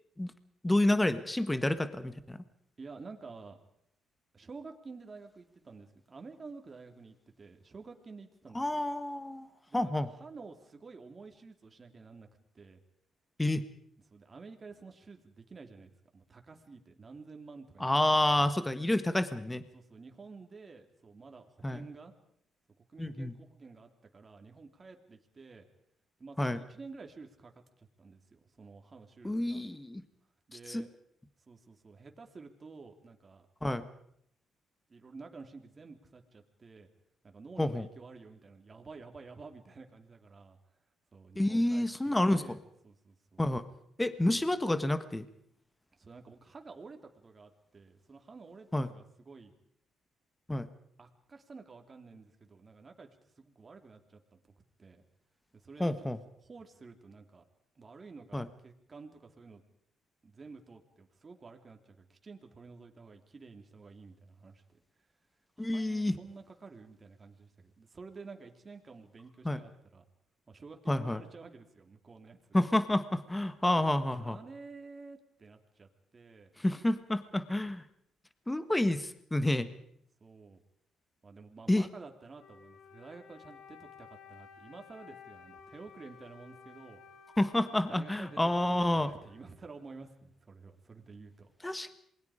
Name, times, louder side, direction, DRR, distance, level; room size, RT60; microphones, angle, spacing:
voice 1, 0.6-2.4 8.5-9.5 9.7-10.1 13.4-13.6 17.8-19.6 21.6-21.8 23.0-23.3 26.4-26.6 29.2-30.0 30.7-30.8 33.6-33.9 37.6-37.8 41.3-42.6 43.4-43.6 44.0-45.3 48.7-48.9 50.5-50.7 55.8-56.2 58.3-58.5 65.6-66.1 69.4-69.6 70.9-71.2 72.5-74.4 76.6-77.8 78.5-79.7 81.7-81.9 87.4-89.1 91.6-92.0, left 1 dB, 10° left, 12 dB, 1.5 m, -29 dB
voice 2, 2.8-3.6 4.3-8.8 9.7-9.9 10.2-12.3 12.5-12.8 14.1-18.6 19.7-22.1 22.9-25.7 26.2-29.6 30.5-30.9 31.5-33.5 34.9-36.9 37.2-40.6 41.1-43.4 45.9-49.5 51.0-53.1 53.4-54.4 54.8-55.0 55.5-56.1 56.4-57.4 57.7-59.6 60.2-64.6 65.6-70.0 70.5-72.4 73.6-73.9 74.2-76.5 80.2-80.6 81.2-87.0 87.9-91.5, right 4 dB, 35° right, 4 dB, 3.2 m, -51 dB
Wind instrument woodwind instrument, 82.4-89.9, left 6 dB, 75° left, 2.3 m, -55 dB
27.5 x 22.0 x 5.1 m, 0.71 s
cardioid pair, 90°, 0 cm